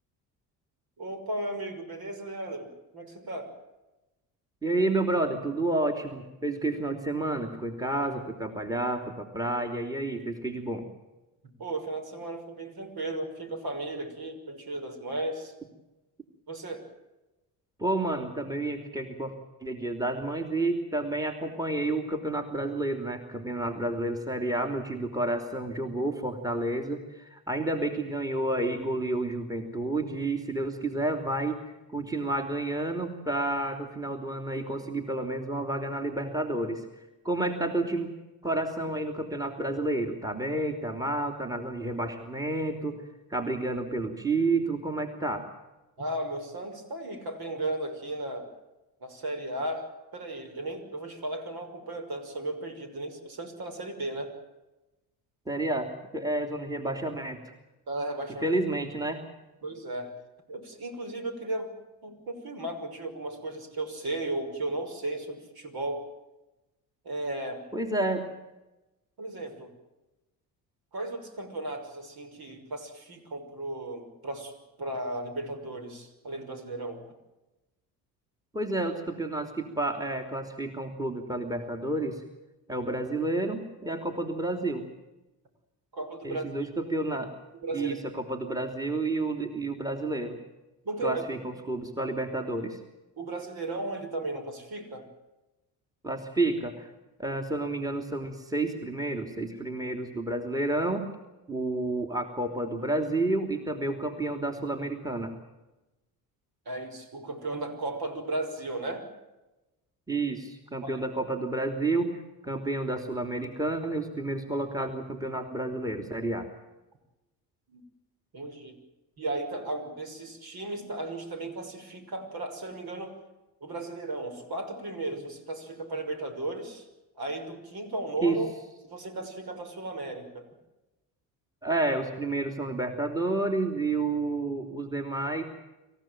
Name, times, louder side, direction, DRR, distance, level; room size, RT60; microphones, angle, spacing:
voice 1, 1.0-3.6 11.4-15.5 16.5-16.9 46.0-48.5 49.0-54.4 57.9-58.5 59.6-60.2 60.5-61.7 62.0-66.1 67.0-67.7 69.2-69.7 70.9-74.5 74.8-77.1 85.9-86.7 87.6-88.0 90.8-91.2 93.2-95.1 106.7-109.1 110.8-111.0 117.7-117.8 118.3-118.8 119.2-123.2 123.6-126.9 127.2-128.5 128.8-130.5, right 2 dB, 50° right, 6 dB, 6.0 m, -35 dB
voice 2, 4.6-10.9 17.8-19.3 19.6-31.6 31.9-36.8 37.2-38.1 38.4-43.0 43.3-45.4 55.5-57.4 58.4-59.2 67.7-68.3 78.5-82.2 82.7-84.8 86.2-87.3 87.7-90.4 91.0-92.8 96.0-96.9 97.2-101.1 101.5-105.3 110.1-116.5 128.2-128.4 131.6-135.4, right 2 dB, 5° right, 4 dB, 3.1 m, -30 dB
26.5 x 15.5 x 9.1 m, 1.0 s
hypercardioid pair, 60°, 47 cm